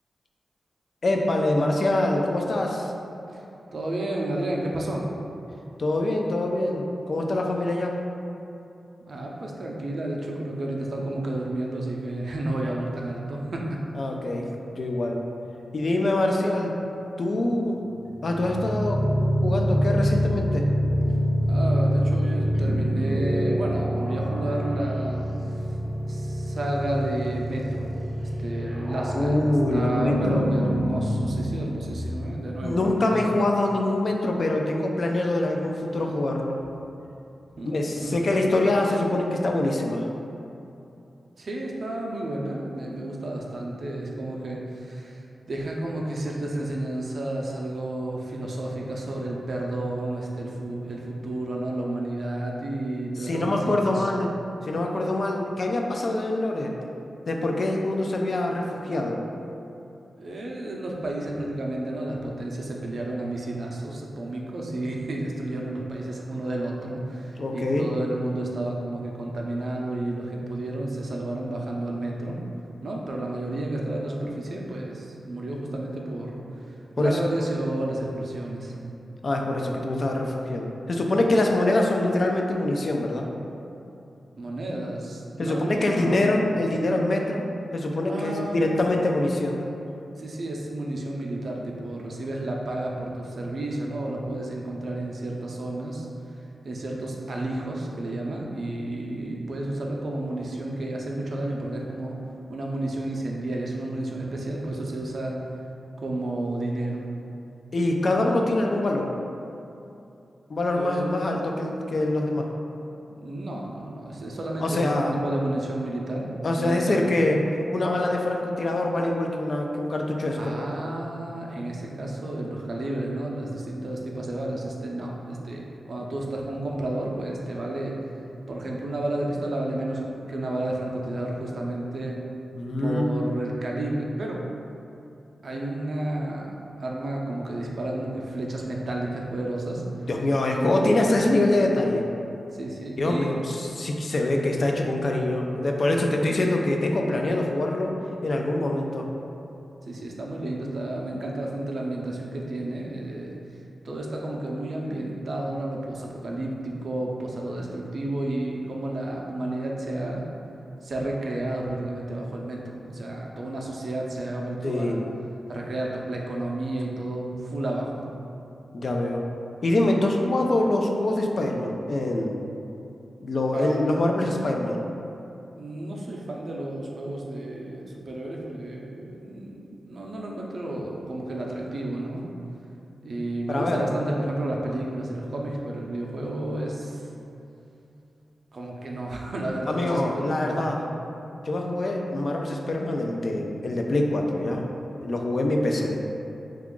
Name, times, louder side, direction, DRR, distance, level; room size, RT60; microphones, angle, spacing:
voice 1, 1.0-2.9 5.8-8.0 13.9-15.2 15.7-16.8 17.2-17.8 18.2-19.0 19.4-20.7 29.1-30.4 32.6-36.6 37.6-40.1 53.2-54.3 54.7-56.7 57.3-59.2 67.4-67.9 77.0-77.3 79.2-83.3 85.4-87.4 87.7-89.6 107.7-109.1 110.5-112.5 114.6-115.2 116.4-120.5 132.6-133.2 140.1-142.0 143.0-147.9 148.2-149.1 164.6-165.0 168.7-169.3 169.6-172.4 173.2-174.8 183.5-183.8 189.7-190.8 191.4-194.6 195.0-196.0, left 1 dB, 55° left, 1 dB, 0.3 m, -24 dB
voice 2, 3.7-5.1 9.1-13.8 21.5-25.6 26.1-33.3 37.6-37.7 38.0-38.2 41.4-54.1 60.1-72.4 72.8-78.7 84.4-86.2 88.1-88.7 89.2-89.3 90.2-96.3 96.6-102.2 102.5-105.4 106.0-107.1 110.7-111.2 113.2-117.0 120.3-128.0 128.5-132.2 132.8-134.5 135.4-136.5 136.8-139.8 140.5-140.9 142.5-143.3 146.0-146.1 149.8-153.4 153.8-160.2 160.8-165.0 165.5-168.0 173.5-174.0 175.5-182.3 183.0-187.1 188.5-190.7, right 1 dB, 60° right, -2 dB, 0.4 m, -31 dB
sound 1, 18.0-32.6, equal, 15° right, 0.6 m, -26 dB
2.9 x 2.4 x 3.6 m, 2.7 s
wide cardioid pair, 90°, 0 cm